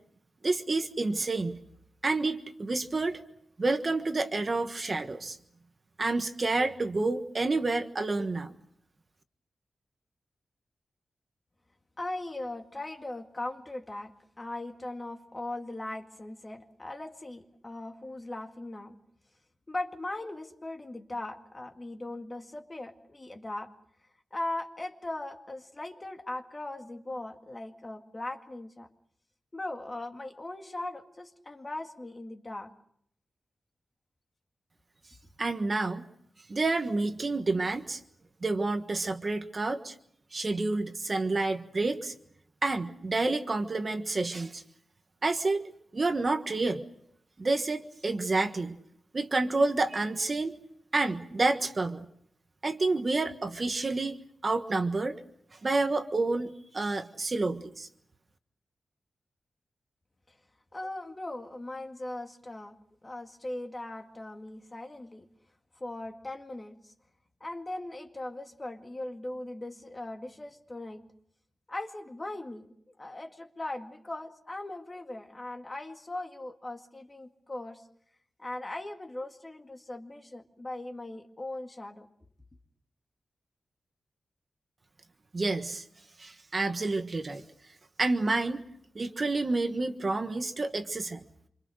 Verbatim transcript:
This is insane. And it whispered, "Welcome to the era of shadows. I'm scared to go anywhere alone now." I uh, tried a counterattack. I turned off all the lights and said, uh, let's see uh, who's laughing now. But mine whispered in the dark, uh, we don't disappear, we adapt. Uh, it uh, slithered across the wall like a black ninja. Bro, uh, my own shadow just embarrassed me in the dark. And now they are making demands. They want a separate couch, scheduled sunlight breaks, and daily compliment sessions. I said, "You're not real." They said, "Exactly. We control the unseen, and that's power." I think we are officially outnumbered by our own uh, silhouettes. Uh, bro, mine just uh, uh, stared at uh, me silently for ten minutes and then it uh, whispered, "You'll do the dis- uh, dishes tonight." I said, "Why me?" Uh, it replied, "Because I'm everywhere and I saw you uh, skipping course and I have been roasted into submission by my own shadow." Yes, absolutely right. And mine literally made me promise to exercise.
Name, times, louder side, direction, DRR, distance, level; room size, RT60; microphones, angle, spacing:
voice 1, 0.4-1.6 2.0-3.2 3.6-5.4 6.0-8.5 35.4-36.0 36.5-38.0 38.4-39.9 40.3-42.1 42.6-44.6 45.2-46.8 47.4-48.8 49.1-50.5 50.9-52.0 52.6-55.2 55.6-57.9 85.3-85.8 86.2-87.4 88.0-88.7 88.9-91.2, right 3 dB, 30° right, 7 dB, 1.4 m, -29 dB
voice 2, 12.0-14.1 14.4-18.9 19.7-23.7 24.3-28.9 29.5-32.7 60.3-60.4 60.7-62.8 63.0-65.3 65.8-66.9 67.4-71.0 71.7-77.8 78.4-82.1, left 2 dB, 20° left, 4 dB, 2.1 m, -39 dB
27.0 x 25.5 x 6.4 m, 0.69 s
wide cardioid pair, 170°, 0 cm